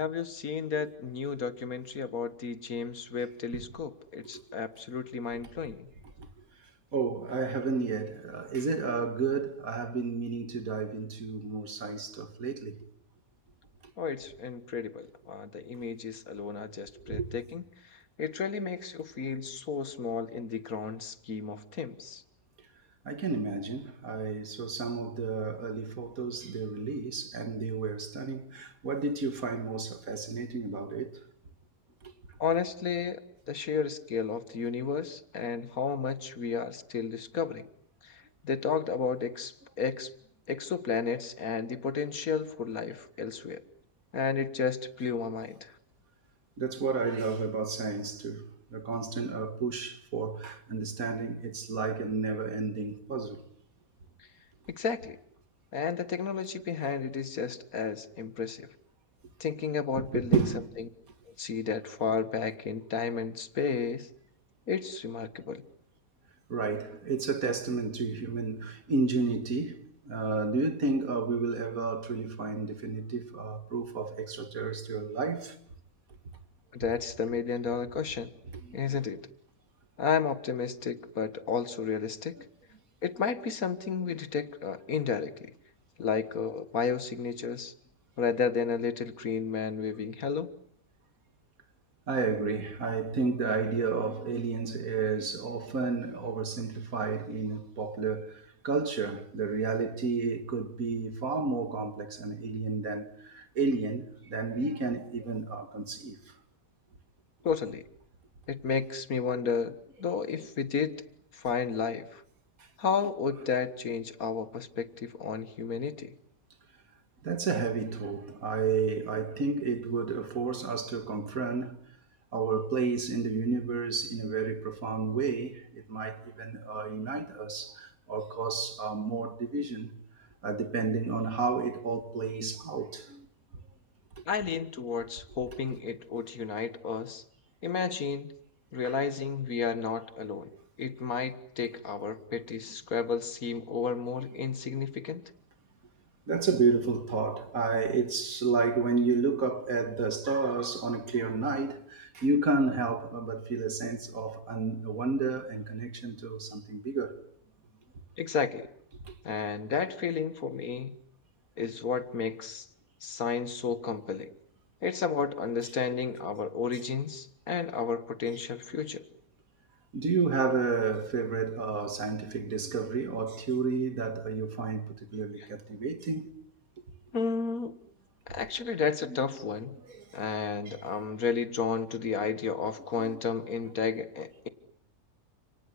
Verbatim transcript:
Have you seen that new documentary about the James Webb Telescope? It's absolutely mind blowing. Oh, I haven't yet. Uh, is it uh, good? I have been meaning to dive into more science stuff lately. Oh, it's incredible. Uh, the images alone are just breathtaking. It really makes you feel so small in the grand scheme of things. I can imagine. I saw some of the early photos they released and they were stunning. What did you find most fascinating about it? Honestly, the sheer scale of the universe and how much we are still discovering. They talked about ex- ex- exoplanets and the potential for life elsewhere, and it just blew my mind. That's what I love about science too. The constant uh, push for understanding. It's like a never ending puzzle. Exactly. And the technology behind it is just as impressive. Thinking about building something, see that far back in time and space, it's remarkable. Right. It's a testament to human ingenuity. Uh, do you think uh, we will ever truly find definitive uh, proof of extraterrestrial life? That's the million dollar question, isn't it? I'm optimistic but also realistic. It might be something we detect uh, indirectly, like uh, biosignatures, rather than a little green man waving hello. I agree. I think the idea of aliens is often oversimplified in popular culture. The reality could be far more complex and alien than alien than we can even uh, conceive. Totally. It makes me wonder, though, if we did find life, how would that change our perspective on humanity? That's a heavy thought. I, I think it would force us to confront our place in the universe in a very profound way. It might even uh, unite us or cause uh, more division, uh, depending on how it all plays out. I lean towards hoping it would unite us. Imagine realizing we are not alone. It might take our petty squabbles seem over more insignificant. That's a beautiful thought. I, it's like when you look up at the stars on a clear night, you can't help but feel a sense of un- wonder and connection to something bigger. Exactly. And that feeling for me is what makes science so compelling. It's about understanding our origins and our potential future. Do you have a favorite uh, scientific discovery or theory that uh, you find particularly captivating? Hmm, actually, that's a tough one. And I'm really drawn to the idea of quantum integ-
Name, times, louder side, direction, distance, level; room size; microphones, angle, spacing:
voice 1, 0.0-5.9 14.0-17.6 17.9-22.2 32.4-33.2 33.5-37.7 38.0-40.1 40.5-43.6 44.1-45.7 54.8-55.2 55.7-58.7 59.4-60.4 61.4-64.1 64.7-65.6 76.7-78.3 78.7-79.2 80.0-82.3 83.0-85.5 86.0-87.7 88.2-90.5 107.4-107.8 108.5-109.7 110.0-111.0 111.3-112.2 112.8-116.1 134.3-137.2 137.6-138.3 138.7-140.5 140.8-145.3 158.2-158.7 159.2-161.0 161.6-162.7 163.0-164.3 164.8-169.0 175.4-175.5 177.1-177.7 178.3-179.8 180.1-184.5, left 6 dB, 65° left, 2.0 m, -32 dB
voice 2, 6.9-12.8 17.1-17.3 23.0-31.1 32.0-32.1 46.6-48.5 48.7-53.4 60.0-60.7 66.5-75.6 78.7-78.8 92.1-106.2 117.2-121.8 122.3-129.9 130.4-133.3 138.8-139.0 146.3-157.2 159.1-159.2 169.9-176.3 179.9-180.0 180.7-180.8 183.0-183.1, right 4 dB, 65° right, 2.6 m, -31 dB
30.0 x 19.0 x 9.8 m
omnidirectional pair, 1.6 m